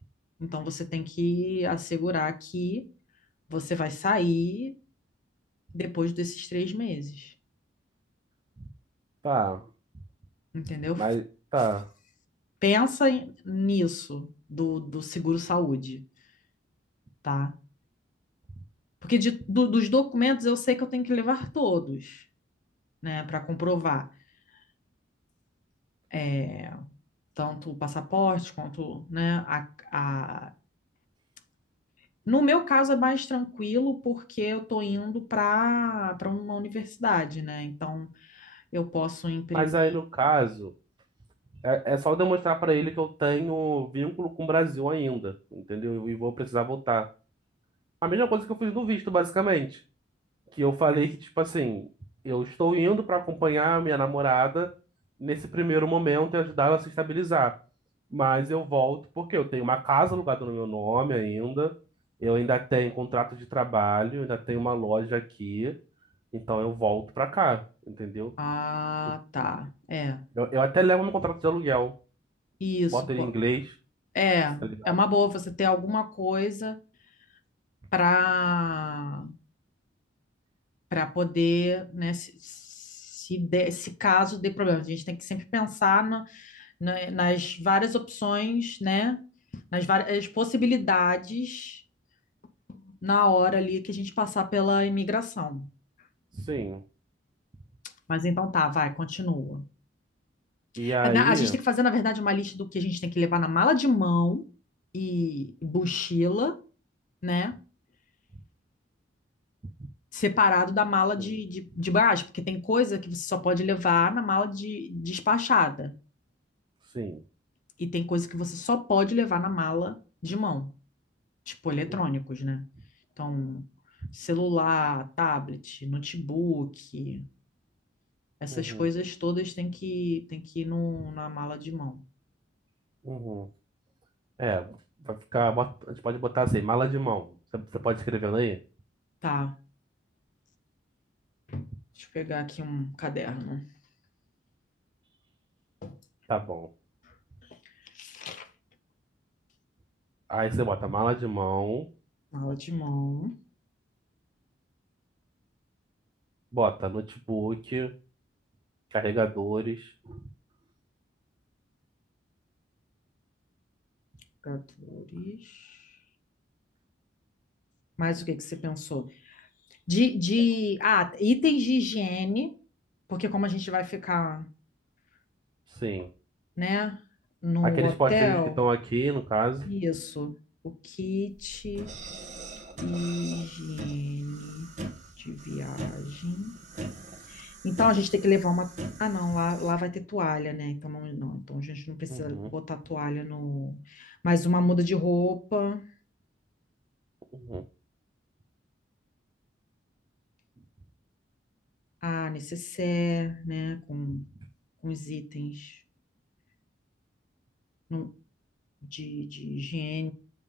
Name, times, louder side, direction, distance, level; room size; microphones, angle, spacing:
voice 1, 0.4-2.8 3.5-4.7 5.7-7.3 10.5-11.0 12.6-16.0 17.2-17.5 19.0-22.2 23.0-24.0 26.1-26.9 27.4-29.6 29.9-30.5 32.3-38.1 38.4-39.7 68.4-70.2 72.6-73.3 74.1-76.8 77.9-79.3 80.9-89.2 89.7-91.8 93.0-95.6 98.1-99.6 100.7-104.4 104.9-106.6 107.2-107.6 110.1-115.9 117.8-120.0 120.2-120.7 121.5-122.6 123.2-123.6 124.1-127.2 128.4-132.0 139.2-139.5 141.5-141.6 142.1-143.6 145.8-145.9 148.0-148.5 152.3-153.3 164.4-165.4 168.0-169.1 169.9-172.5 173.1-174.5 176.6-177.0 177.4-178.6 179.6-180.3 180.6-181.9 182.8-184.7 185.3-186.5 187.3-188.7 189.0-195.8 202.0-204.2 204.8-205.7 207.9-208.1 208.9-210.1, left 3 dB, 45° left, 0.5 m, -27 dB
voice 2, 9.2-9.6 11.0-11.2 11.5-11.8 39.5-40.7 41.6-47.1 48.0-49.8 50.5-51.9 52.2-54.7 55.2-57.5 58.1-61.7 62.2-65.7 66.3-67.6 68.0-68.3 70.4-71.9 72.9-73.7 74.8-74.9 96.4-96.8 100.8-101.5 116.9-117.2 128.5-128.9 133.1-133.5 134.4-134.8 135.1-138.6 146.3-146.7 150.3-151.9 156.5-157.9 158.9-160.2 175.7-176.1 177.6-179.7 192.1-192.5 197.3-197.6, right 3 dB, 25° right, 0.4 m, -27 dB
sound 1, 181.3-189.7, right 2 dB, 45° right, 1.3 m, -42 dB
7.3 x 3.5 x 5.0 m
head